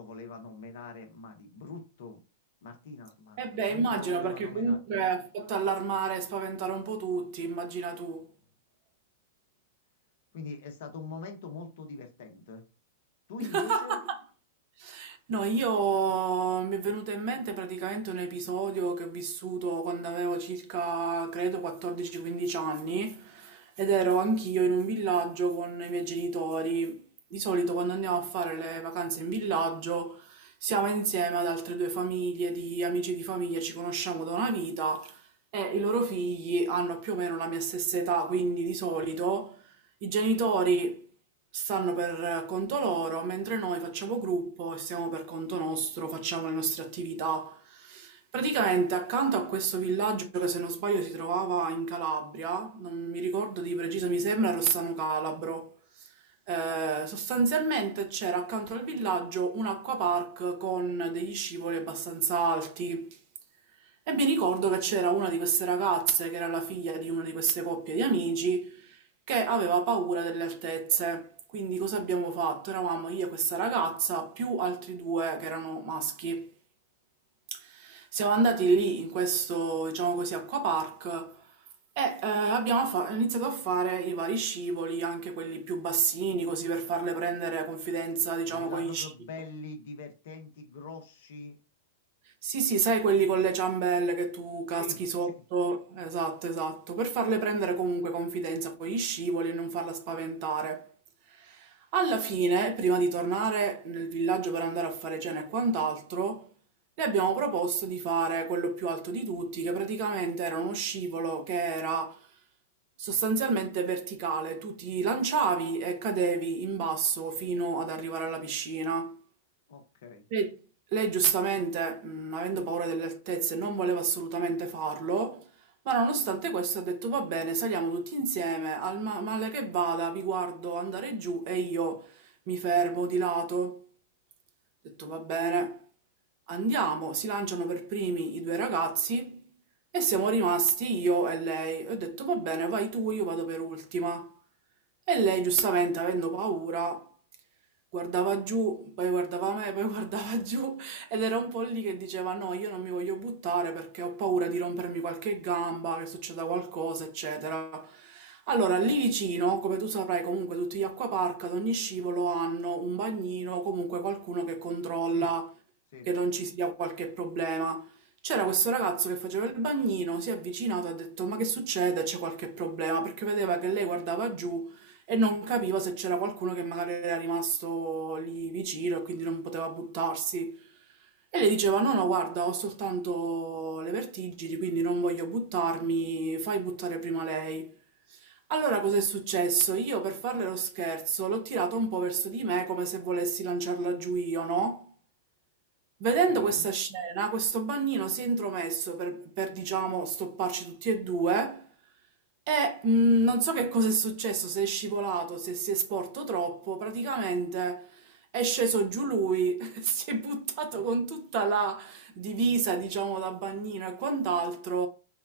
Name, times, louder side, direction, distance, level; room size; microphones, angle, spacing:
voice 1, 0.0-2.2 2.6-4.8 10.3-12.6 13.3-14.0 88.5-91.6 94.8-95.3 119.7-120.2 165.1-165.3 165.9-166.1 196.3-196.7, left 4 dB, 60° left, 0.7 m, -43 dB
voice 2, 3.4-8.3 13.4-14.0 14.8-27.0 27.3-35.2 35.5-39.7 40.0-41.0 41.5-56.1 56.5-63.1 64.1-69.0 69.3-76.5 77.5-81.4 82.0-89.1 92.4-100.9 101.3-106.5 107.0-112.3 113.0-119.2 120.3-120.5 120.9-125.5 125.8-133.8 135.0-135.8 136.5-139.4 139.9-144.3 145.1-147.1 147.9-165.5 166.1-167.9 168.2-180.7 181.3-187.7 188.1-194.9 196.0-201.7 202.5-214.9, right 4 dB, 45° right, 0.6 m, -29 dB
3.6 x 2.1 x 2.3 m
figure-of-eight pair, 100°, 0 cm